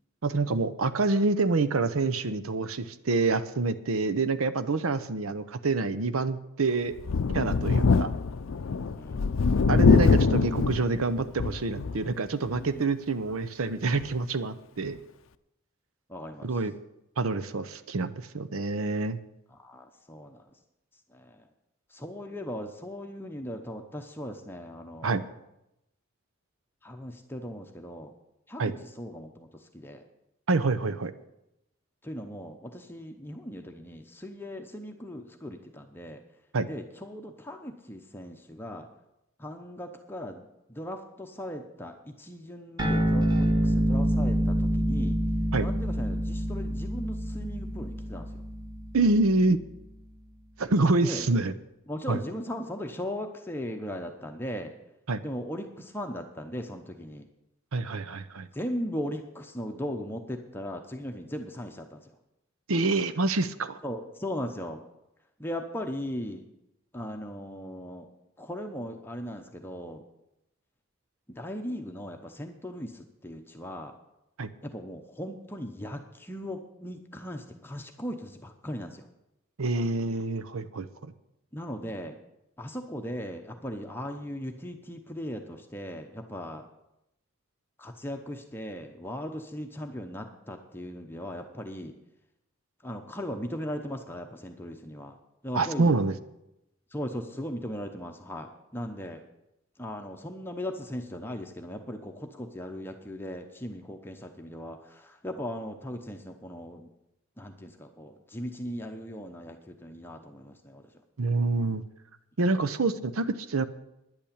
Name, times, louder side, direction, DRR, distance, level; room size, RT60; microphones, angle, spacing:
voice 1, 0.2-6.9 7.3-8.1 9.7-15.0 16.4-16.7 17.2-19.2 25.0-25.2 28.6-28.7 30.5-31.1 36.5-36.7 45.5-45.7 48.9-49.6 50.6-51.5 52.1-52.2 55.1-55.2 57.7-58.5 62.7-63.8 74.4-74.5 79.6-81.1 95.5-96.1 111.2-111.8 112.4-113.6, right 3 dB, 85° right, 12 dB, 0.7 m, -27 dB
Thunder, 7.0-12.1 12.5-12.6 14.0-14.1, left 4 dB, 70° left, 0.5 m, -23 dB
voice 2, 8.9-9.3 12.5-12.9 16.1-16.5 19.5-20.4 21.1-21.4 21.9-25.3 26.8-28.1 28.5-30.1 32.0-36.2 36.7-38.9 39.4-45.2 45.6-48.4 51.0-51.3 51.9-54.7 55.2-57.3 58.5-62.1 63.8-64.8 65.4-66.4 66.9-68.1 68.4-70.1 71.3-73.9 74.6-79.1 81.5-82.2 82.6-86.6 87.8-91.9 92.8-95.2 95.4-95.9 96.9-99.2 99.8-106.9 107.4-110.8, equal, 10° left, 4 dB, 0.8 m, -38 dB
sound 1, 42.8-49.6, equal, 20° right, 1.7 m, -27 dB
10.5 x 8.5 x 8.7 m, 0.87 s
head